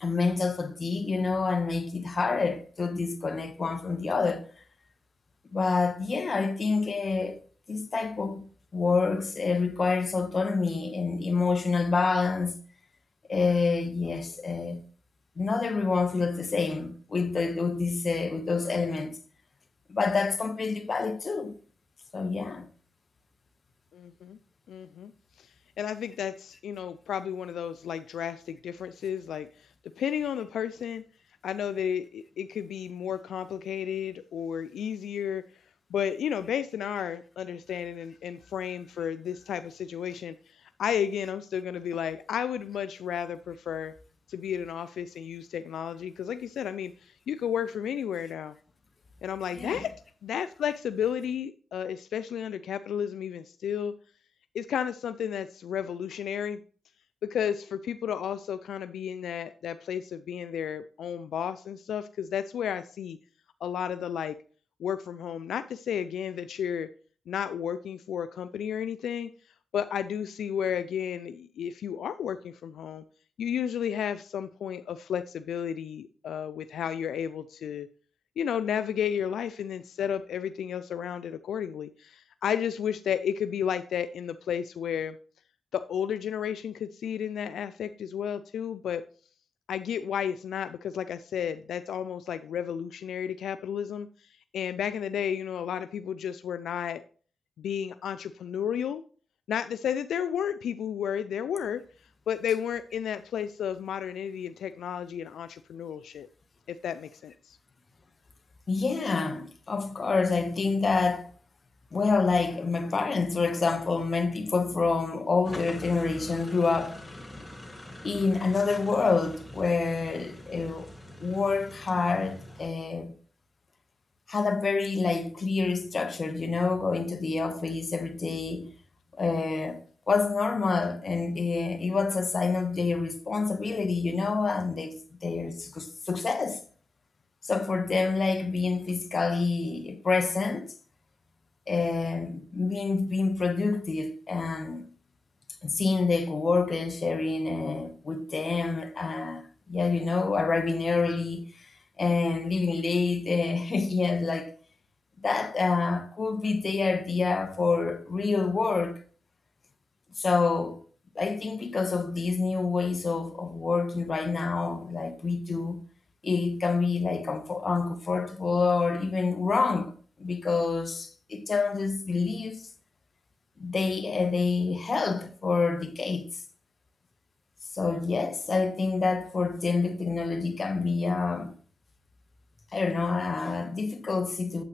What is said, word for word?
and mental fatigue, you know, and make it harder to disconnect one from the other. But yeah, I think uh, this type of works uh, requires autonomy and emotional balance. Uh, yes, uh, not everyone feels the same with, the, with this uh, with those elements, but that's completely valid too. So yeah. Hmm. Hmm. And I think that's, you know, probably one of those like drastic differences. Like, depending on the person, I know that it, it could be more complicated or easier. But, you know, based on our understanding and, and frame for this type of situation, I, again, I'm still going to be like, I would much rather prefer to be in an office and use technology. Because, like you said, I mean, you could work from anywhere now. And I'm like, Yeah. that, that flexibility, uh, especially under capitalism, even still, is kind of something that's revolutionary, because for people to also kind of be in that that place of being their own boss and stuff, because that's where I see a lot of the like work from home. Not to say again that you're not working for a company or anything, but I do see where, again, if you are working from home, you usually have some point of flexibility uh, with how you're able to, you know, navigate your life and then set up everything else around it accordingly. I just wish that it could be like that in the place where the older generation could see it in that affect as well too. But I get why it's not, because like I said, that's almost like revolutionary to capitalism. And back in the day, you know, a lot of people just were not being entrepreneurial. Not to say that there weren't people who were, there were, but they weren't in that place of modernity and technology and entrepreneurship, if that makes sense. Yeah, of course. I think that, well, like my parents, for example, many people from older generation grew up in another world where uh, work hard, uh, had a very like clear structure, you know, going to the office every day uh, was normal, and uh, it was a sign of their responsibility, you know, and their, their su- success. So for them, like being physically present, um, being being productive, and seeing the coworkers, sharing uh, with them, uh, yeah, you know, arriving early and leaving late, uh, yeah, like that uh, could be the idea for real work. So I think because of these new ways of, of working right now, like we do, it can be like comfort, uncomfortable or even wrong because it challenges beliefs they uh, they held for decades. So yes, I think that for them the technology can be um, I don't know a difficult situation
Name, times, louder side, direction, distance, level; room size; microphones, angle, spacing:
voice 1, 0.0-4.5 5.5-7.4 7.7-8.4 8.7-12.6 13.3-14.8 15.4-19.2 19.9-21.5 22.1-22.7 49.5-49.8 102.5-102.6 108.7-111.3 111.9-117.0 118.0-120.9 121.2-123.1 124.3-128.7 129.2-136.6 137.4-140.7 141.7-144.9 145.6-151.7 152.0-154.5 155.2-159.0 160.2-160.8 161.1-165.8 166.2-169.9 170.2-172.6 173.6-176.4 177.7-181.5 182.7-184.6, left 4 dB, 50° left, 1.3 m, -27 dB
voice 2, 23.9-24.4 24.7-25.1 25.4-31.0 31.4-35.4 35.9-43.9 44.3-48.6 49.2-49.9 50.2-53.9 54.5-56.6 57.2-63.2 63.6-64.4 64.8-66.9 67.3-69.3 69.7-73.0 73.4-77.9 78.4-85.2 85.7-89.0 89.7-97.0 97.6-99.0 99.5-101.8 102.3-106.3 106.7-107.6, left 8 dB, 85° left, 0.3 m, -32 dB
sound 1, 115.4-122.7, left 1 dB, 15° left, 1.8 m, -44 dB
8.5 x 7.9 x 3.2 m
cardioid pair, 65°, 0 cm